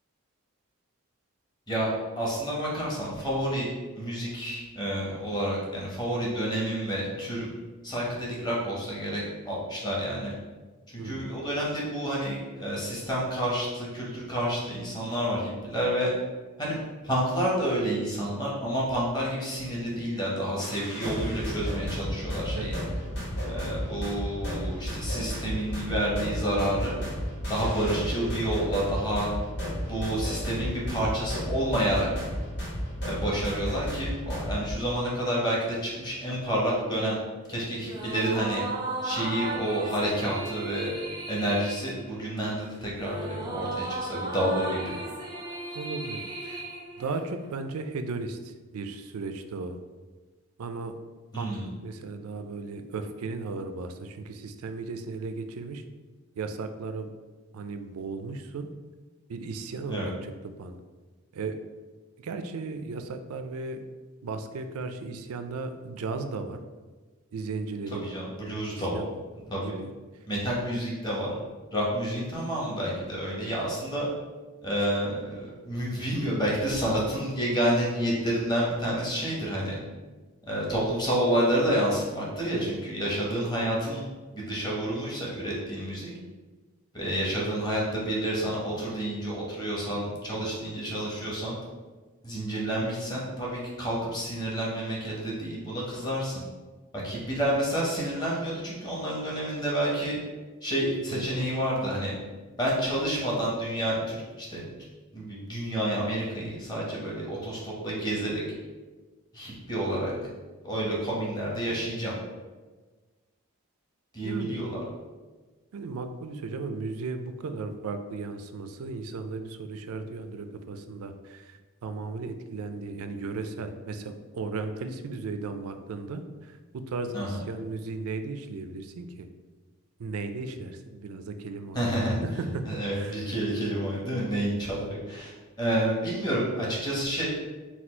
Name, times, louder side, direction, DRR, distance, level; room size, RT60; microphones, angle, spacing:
voice 1, 1.7-3.7 3.9-7.5 7.8-10.3 11.0-16.1 16.6-22.8 23.5-26.9 27.5-29.3 29.9-32.1 33.0-37.2 37.5-38.6 39.0-40.9 41.3-44.9 51.3-51.7 59.9-60.1 67.9-69.1 69.5-69.7 70.3-71.3 71.7-74.1 74.6-79.8 80.5-84.0 84.3-86.1 86.9-91.6 92.2-96.4 97.0-100.2 100.6-102.1 102.6-104.6 105.1-108.4 109.3-110.1 110.6-112.1 114.1-114.8 127.1-127.4 131.7-132.2 132.7-137.3, right 1 dB, 20° left, -4 dB, 1.0 m, -29 dB
voice 2, 11.0-11.4 22.6-22.8 45.7-46.6 47.0-49.8 50.6-50.9 51.3-55.8 56.4-57.1 57.5-58.7 59.3-60.8 61.3-61.6 62.2-63.8 64.2-66.6 67.3-68.1 68.7-69.1 69.5-69.9 101.1-101.3 114.2-114.6 115.7-129.3 130.0-132.0 132.2-133.3, right 3 dB, 80° right, 8 dB, 0.4 m, -36 dB
sound 1, 20.6-34.7, equal, 50° left, 1.5 m, -33 dB
sound 2, 37.8-47.5, right 2 dB, 20° right, 0.5 m, -36 dB
4.2 x 2.4 x 4.4 m, 1.3 s
head